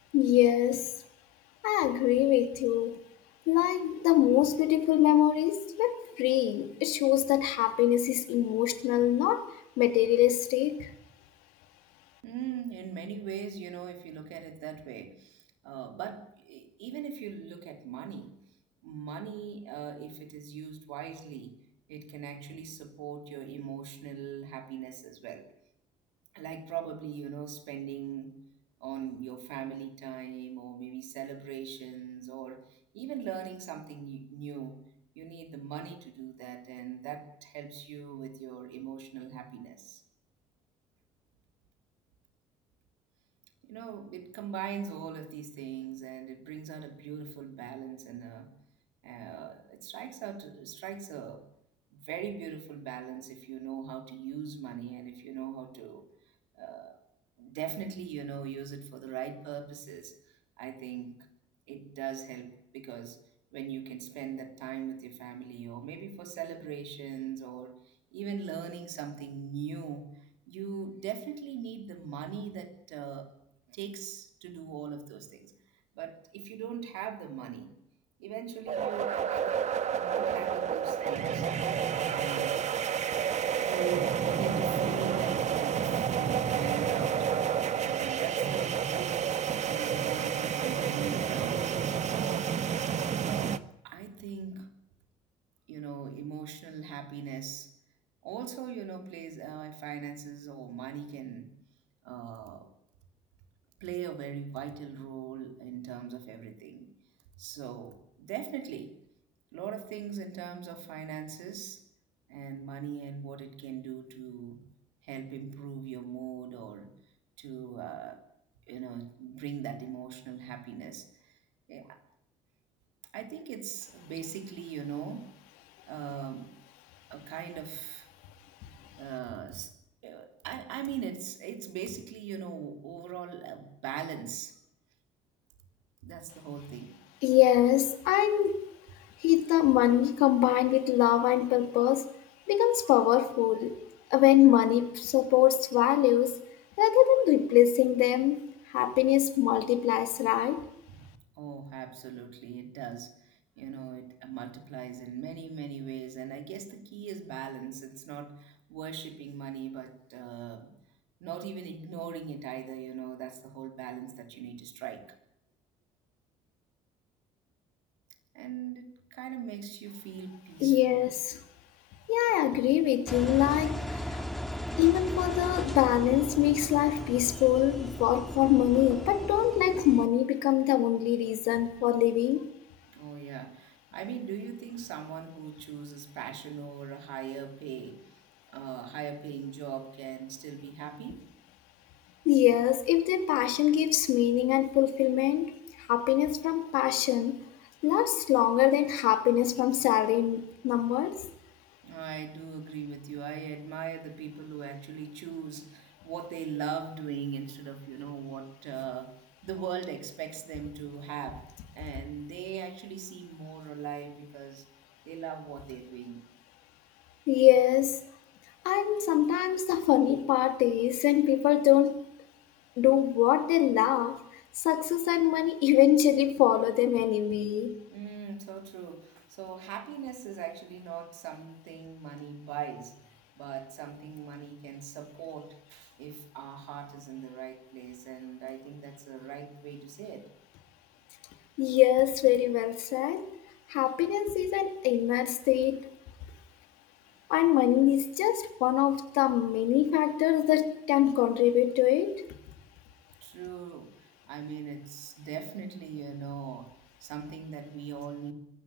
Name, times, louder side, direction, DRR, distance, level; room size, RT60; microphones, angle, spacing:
voice 1, 0.1-0.8 1.6-3.0 3.5-9.4 9.8-10.9 137.2-138.6 139.2-142.0 142.5-143.7 144.1-146.4 146.8-148.4 148.7-150.6 170.6-171.4 172.1-174.2 174.8-182.5 192.2-195.5 195.8-197.4 197.8-201.2 217.3-217.9 218.6-221.9 222.8-224.2 224.6-227.8 241.6-243.3 243.7-245.8 247.3-252.2, left 14 dB, 80° left, 9 dB, 2.8 m, -24 dB
voice 2, 12.2-18.3 18.8-21.6 21.9-25.5 26.3-28.4 28.8-34.8 35.2-40.0 43.6-48.5 49.0-51.4 51.9-56.0 56.5-57.0 57.4-60.1 60.6-61.3 61.7-63.2 63.5-70.1 70.5-73.3 73.7-75.5 75.9-77.7 78.2-79.6 79.9-81.5 81.9-82.6 83.6-87.3 87.7-89.2 89.6-91.7 92.0-92.5 93.3-94.7 95.7-97.7 98.2-101.5 102.0-102.7 103.8-106.9 107.4-108.9 109.5-111.8 112.3-114.6 115.0-116.9 117.4-118.2 118.7-121.4 121.7-122.0 123.1-125.3 125.9-126.6 127.1-128.1 129.0-129.7 130.0-134.5 136.0-137.0 150.9-151.1 151.4-160.7 161.2-165.2 168.3-171.1 182.9-188.2 188.5-191.2 201.8-209.1 209.4-211.4 211.7-214.7 215.1-216.3 227.9-233.0 233.4-240.3 253.2-256.7 257.0-258.3, right 9 dB, 90° right, 7 dB, 3.4 m, -40 dB
sound 1, 78.7-93.6, right 8 dB, 50° right, 1.7 m, -30 dB
Engine, 173.1-180.1, equal, ahead, 2.7 m, -37 dB
24.5 x 16.5 x 9.1 m, 0.77 s
hypercardioid pair, 60°, 15 cm